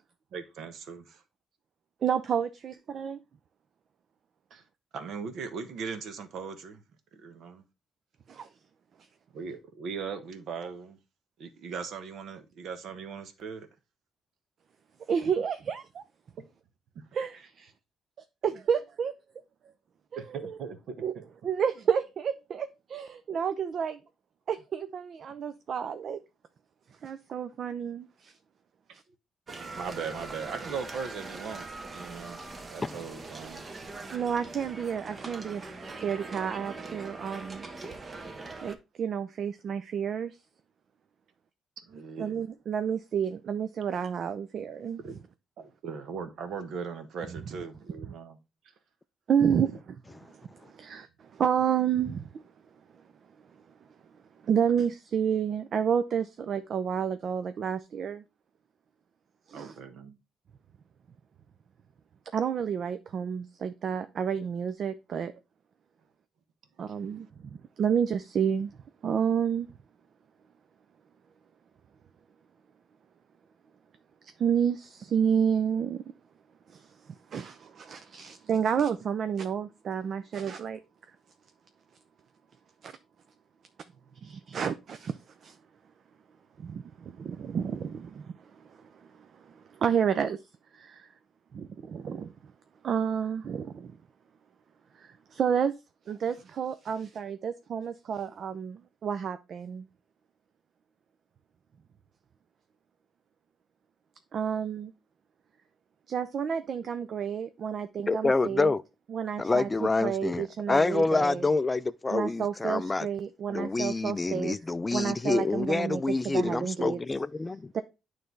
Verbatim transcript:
like pensive. No poetry today? I mean, we could we could get into some poetry. You know, we we uh we vibing. You, you got something you wanna you got something you wanna spit? No, cause like you put me on the spot. Like that's so funny. My bad, my bad. I can go first if you want. You know, that's totally fine. No, I can't be a I can't be a scaredy cat. I have to um like you know face my fears. Let Yeah. me let me see. Let me see what I have here. Yeah, I work I work good under pressure too. You know. Um, let me see. I wrote this like a while ago, like last year. Okay. I don't really write poems like that. I write music, but um, let me just see. Um, let me see. Dang, I wrote so many notes that my shit is like. Oh, here it is. Uh, so this this poem. I'm sorry. This poem is called um. What happened? Um. Just when I think I'm great, when I think I'm That was saved, dope. when I I try like your to rhyme pray scheme. each and I ain't every gonna lie, I day, don't like the when part I where you so feel talking about straight, when the I feel so weed and it's safe, the when I weed feel hit like I'm and gonna yeah, the make it weed to the hit and I'm heavenly smoking it gates. right now. Th-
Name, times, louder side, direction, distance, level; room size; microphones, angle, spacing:
voice 1, 0.3-1.2 4.5-4.6 4.9-6.8 7.1-7.6 9.3-11.0 11.4-13.7 16.9-17.1 20.1-21.2 29.5-33.6 41.8-42.4 45.0-45.1 45.6-48.4 59.5-60.2 66.9-67.0 84.2-84.3, right 6 dB, 75° right, 1.0 m, -39 dB
voice 2, 2.0-3.2 8.3-8.5 15.1-16.0 17.1-17.7 18.4-19.1 20.1-20.6 21.0-21.1 21.4-24.0 24.5-26.2 27.0-28.4 34.1-37.7 38.6-40.4 42.2-45.0 49.3-49.7 50.3-52.4 54.4-58.2 59.5-59.8 62.3-65.3 66.8-68.8 69.0-69.7 74.4-76.0 76.7-80.8 82.8-82.9 84.2-85.6 86.6-90.4 90.7-91.1 91.5-92.3 92.8-94.0 94.9-95.7 96.1-99.9 104.3-104.9 106.1-108.7 109.1-111.5 112.1-114.6 114.9-117.0 117.7-117.8, right 7 dB, 55° right, 0.5 m, -30 dB
sound 1, 29.5-38.8, right 3 dB, 35° right, 0.9 m, -42 dB
voice 3, 108.1-108.8 109.4-113.1 113.5-117.7, left 3 dB, 20° left, 0.3 m, -27 dB
9.2 x 3.3 x 3.9 m
cardioid pair, 90°, 0 cm